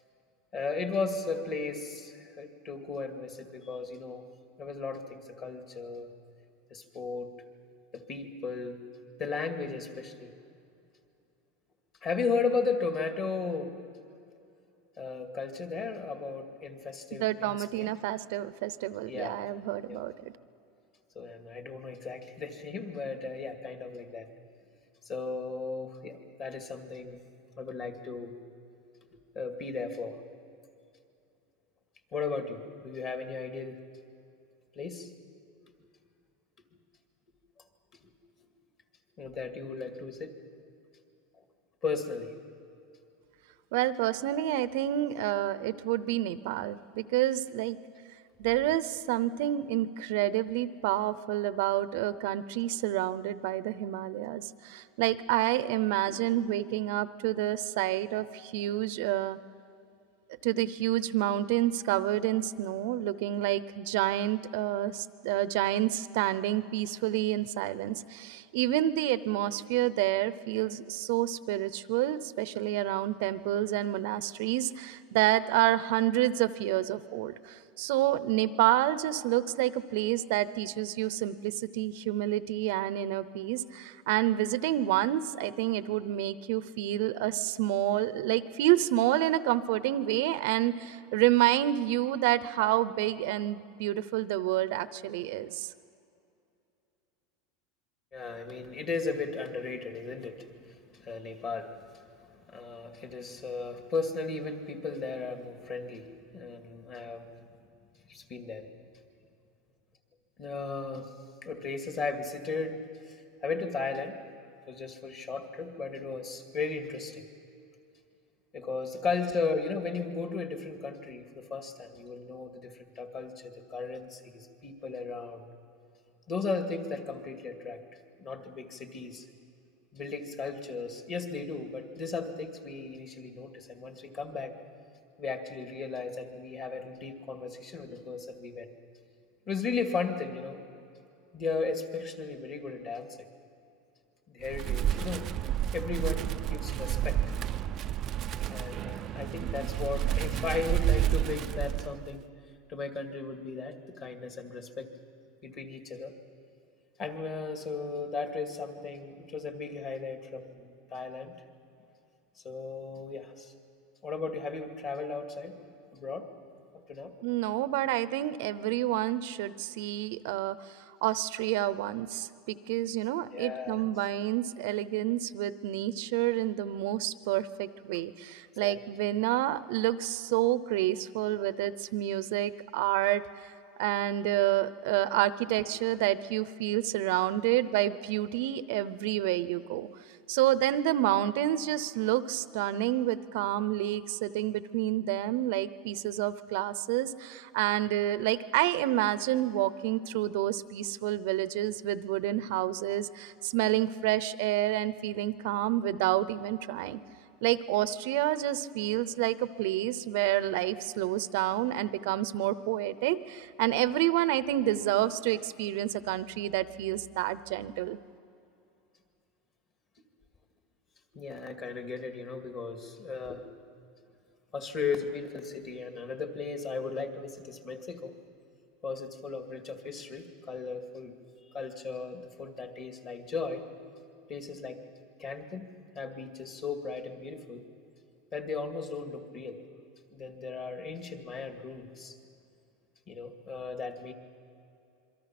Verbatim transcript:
Uh, it was a place uh, to go and visit because you know there was a lot of things: the culture, the sport, the people, the language, especially. Have you heard about the tomato uh, culture there? About in festive The in Tomatina Spain? festi- festival. Yeah, Yeah, I have heard yep. about it. So and I don't know exactly the name, but uh, yeah, kind of like that. So yeah, that is something I would like to uh, be there for. What about you? Do you have any ideal place that you would like to visit personally? Well, personally, I think uh, it would be Nepal because, like, there is something incredibly powerful about a country surrounded by the Himalayas. Like, I imagine waking up to the sight of huge uh, to the huge mountains covered in snow, looking like giant uh, s- uh, giants standing peacefully in silence. Even the atmosphere there feels so spiritual, especially around temples and monasteries that are hundreds of years of old. So Nepal just looks like a place that teaches you simplicity, humility, and inner peace. And visiting once, I think it would make you feel a small, like feel small in a comforting way, and remind you that how big and beautiful the world actually is. Yeah, I mean, it is a bit underrated, isn't it? Uh, Nepal. Uh, it is uh, personally, even people there are more friendly. Um, I have been there. Uh, places I visited, I went to Thailand. It was just for a short trip, but it was very interesting because the culture, you know, when you go to a different country for the first time, you will know the different uh, culture, the currencies, people around. Those are the things that completely attract, not the big cities, building sculptures. Yes, they do, but these are the things we initially notice. And once we come back, we actually realize and we have a deep conversation with the person we met. It was really a fun thing, you know. They are especially very good at dancing. The heritage, you know, everyone gives respect. And I think that's what, if I would like to bring that something to my country, would be that the kindness and respect between each other. And uh, so that is something which was a big highlight from Thailand. So yes, what about you? Have you traveled outside abroad up to now? No, but I think everyone should see uh, Austria once because you know it Yes, combines elegance with nature in the most perfect way. Like exactly. Vienna looks so graceful with its music, art, and uh, uh, architecture that you feel surrounded by beauty everywhere you go. So then the mountains just look stunning with calm lakes sitting between them like pieces of glasses. And uh, like I imagine walking through those peaceful villages with wooden houses, smelling fresh air and feeling calm without even trying. Like Austria just feels like a place where life slows down and becomes more poetic. And everyone, I think, deserves to experience a country that feels that gentle. Yeah, I kind of get it, you know, because uh, Australia is a beautiful city, and another place I would like to visit is Mexico, because it's full of rich of history, colorful culture, the food that tastes like joy. Places like Cancun have beaches so bright and beautiful that they almost don't look real. Then there are ancient Mayan ruins, you know, uh, that make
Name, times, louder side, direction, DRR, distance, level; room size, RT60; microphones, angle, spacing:
voice 1, 0.5-4.2 4.6-6.1 6.7-7.3 7.9-8.8 9.2-10.3 12.0-13.7 15.0-17.9 19.1-19.4 19.8-20.0 21.2-24.3 25.0-27.2 27.6-28.3 29.1-30.2 32.1-33.8 34.8-35.1 38.0-38.1 39.2-40.3 41.8-42.3 45.2-45.3 56.1-56.2 98.1-107.3 108.1-108.7 110.4-111.1 111.4-112.8 113.0-114.2 114.7-117.2 118.5-125.5 126.3-127.8 128.2-129.3 129.9-134.5 135.2-138.7 139.5-140.6 141.3-143.3 144.3-145.3 145.7-147.2 148.5-152.2 152.7-154.9 155.4-156.2 157.0-161.4 162.4-163.5 164.0-166.3 166.9-167.1 173.3-173.8 178.6-178.8 221.1-223.4 224.5-228.1 228.8-231.1 231.5-233.6 234.3-234.8 235.2-235.7 236.0-237.7 238.3-239.6 240.1-242.2 243.1-244.1, left 4 dB, 30° left, 5 dB, 2.1 m, -36 dB
voice 2, 17.1-20.1 43.7-47.8 48.4-59.4 60.4-95.7 167.2-183.5 183.8-189.9 190.3-207.0 207.4-218.0, right 14 dB, 65° right, 15 dB, 0.7 m, -29 dB
Wind, 144.4-152.2, right 11 dB, 30° right, 0.4 m, -30 dB
27.0 x 23.5 x 6.0 m, 2.6 s
supercardioid pair, 165°, 0 cm